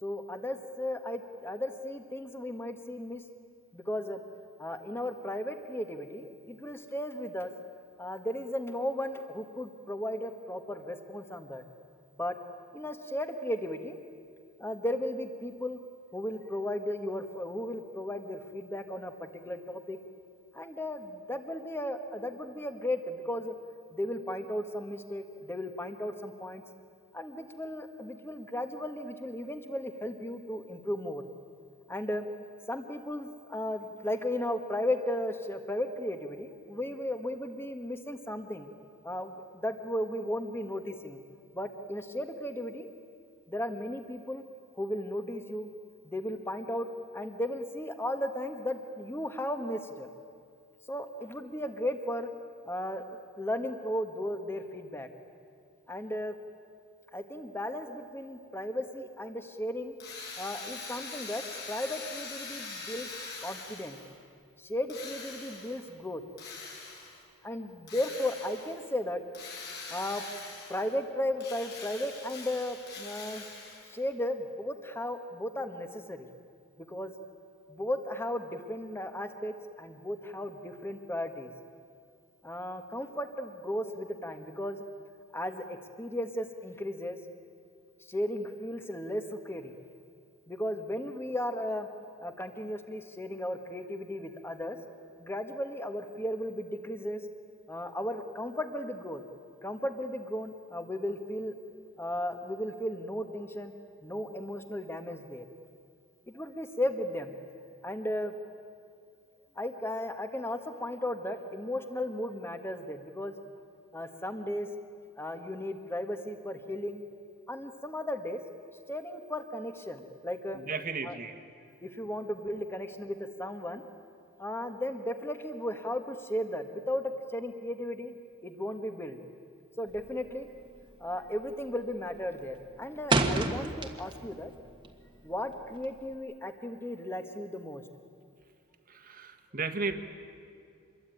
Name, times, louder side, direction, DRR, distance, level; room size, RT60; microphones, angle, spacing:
voice 1, 0.0-3.2 3.7-4.2 4.6-7.5 8.0-11.6 12.2-12.4 12.7-14.0 14.6-15.8 16.1-20.0 20.5-23.5 23.9-26.6 27.1-31.3 31.9-32.3 32.7-38.7 39.0-41.2 41.5-42.9 43.5-44.4 44.8-45.7 46.0-46.9 47.1-50.1 50.9-52.3 52.6-55.1 55.9-56.3 57.1-59.9 60.4-63.1 63.4-64.0 64.6-66.2 67.4-69.2 69.9-70.2 70.7-73.5 73.9-76.3 76.8-77.1 77.7-81.5 82.4-84.8 85.3-87.2 88.1-89.7 90.5-91.9 92.2-94.8 95.2-97.2 97.7-99.2 99.6-101.5 102.0-103.7 104.0-105.4 106.3-107.3 107.8-108.3 109.5-113.3 113.9-114.7 115.2-117.0 117.5-118.4 118.9-120.6 121.0-121.2 121.8-123.8 124.4-128.1 128.4-129.2 129.8-130.5 131.0-134.5 135.2-137.8, left 1 dB, 10° left, 7 dB, 1.5 m, -35 dB
Drill, 60.0-64.1 64.9-65.9 66.4-67.2 67.9-68.8 69.3-71.0 71.4-74.0, left 4 dB, 55° left, 7.2 m, -43 dB
voice 2, 120.5-121.3 138.9-139.9, right 4 dB, 45° right, 8 dB, 1.7 m, -34 dB
Chair Thrown Crash bolt fell out after crash, 129.9-130.3 130.6-130.9 131.2-131.7 132.0-134.4 134.7-136.1, right 2 dB, 25° right, 1.5 m, -30 dB
26.5 x 22.0 x 9.3 m, 2.3 s
head